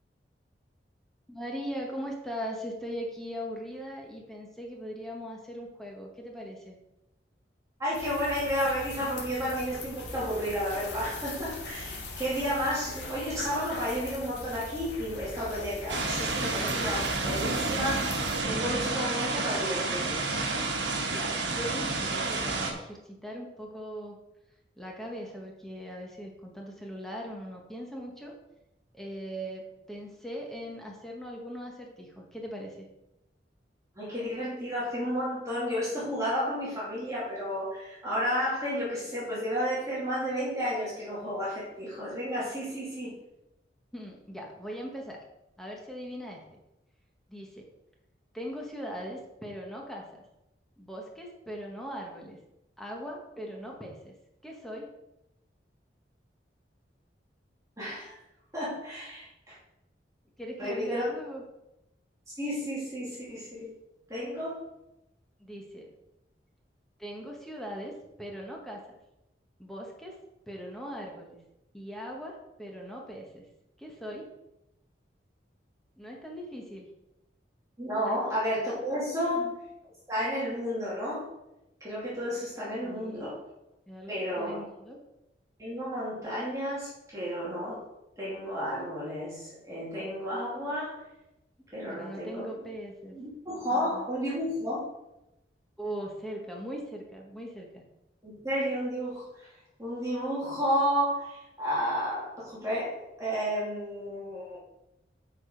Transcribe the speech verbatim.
María, ¿cómo estás? Estoy aquí aburrida y pensé que podríamos hacer un juego. ¿Qué te parece? Ay, qué buena idea, Melissa, porque yo también estoy un poco aburrida, la verdad. Qué día más. Hoy es sábado, ha llovido un montón aquí y he estado de casa. Así que me parece buenísima. Tengo mucha mañana para divertirme. Ya, yo para ejercitar un poco la cabeza, porque a veces con tanto celular uno no piensa mucho, eh, pensé en hacernos algunos acertijos. ¿Qué te parece? Ay, qué divertido, hace un montón. Yo esto jugaba con mi familia, pero ahora hace, yo qué sé, pues debe de hacer más de veinte años que no juego a acertijos. Venga, sí, sí, sí. Hmm, ya, voy a empezar. A ver si adivina este. Dice, tengo ciudades, pero no casas. Bosques, pero no árboles. Agua, pero no peces. ¿Qué soy? ¿Quieres que repita de Repítelo. nuevo? Sí, sí, sí, sí, sí. Tengo. Dice, tengo ciudades, pero no casas. Bosques, pero no árboles. Y agua, pero no peces. ¿Qué soy? No es tan difícil. No, a ver, todo eso está en el mundo, ¿no? Creo que todo eso está en el Sí, mundo. es algo que está en el Pero mundo. tengo montañas, pero no tengo árboles. Eh, tengo agua, pero Pero no no tengo. tengo peces. Un dibujo, un dibujo. Oh, cerca, muy cerca, muy cerca. En serio, un dibujo. Un dibujo. Ah, jope, em,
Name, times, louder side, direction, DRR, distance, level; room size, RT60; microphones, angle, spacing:
voice 1, 1.3-6.8 21.0-24.2 24.8-28.3 28.9-32.9 43.9-45.2 45.6-46.4 47.3-47.7 48.3-50.2 50.8-52.4 52.8-54.1 54.4-54.9 60.4-61.4 65.4-65.9 67.0-67.9 68.2-68.8 69.6-70.2 70.5-71.4 71.7-73.5 73.8-74.3 76.0-76.9 78.0-78.2 79.1-79.6 82.8-83.3 83.9-85.0 91.9-93.2 93.7-94.0 95.8-97.8, equal, ahead, -1 dB, 1.2 m, -40 dB
voice 2, 7.8-20.5 34.0-43.2 57.8-58.1 58.5-59.6 60.6-61.1 62.4-63.7 64.1-64.6 77.8-79.5 80.1-81.3 81.8-83.4 84.1-84.6 85.6-87.8 88.2-91.0 91.7-92.5 93.1-94.8 98.2-99.5 99.8-104.6, equal, 15° right, -8 dB, 2.7 m, -32 dB
sound 1, 7.9-18.4, left 2 dB, 75° left, 1.8 m, -41 dB
sound 2, 15.9-22.7, right 3 dB, 70° right, 1.4 m, -30 dB
8.7 x 5.0 x 5.1 m, 0.91 s
head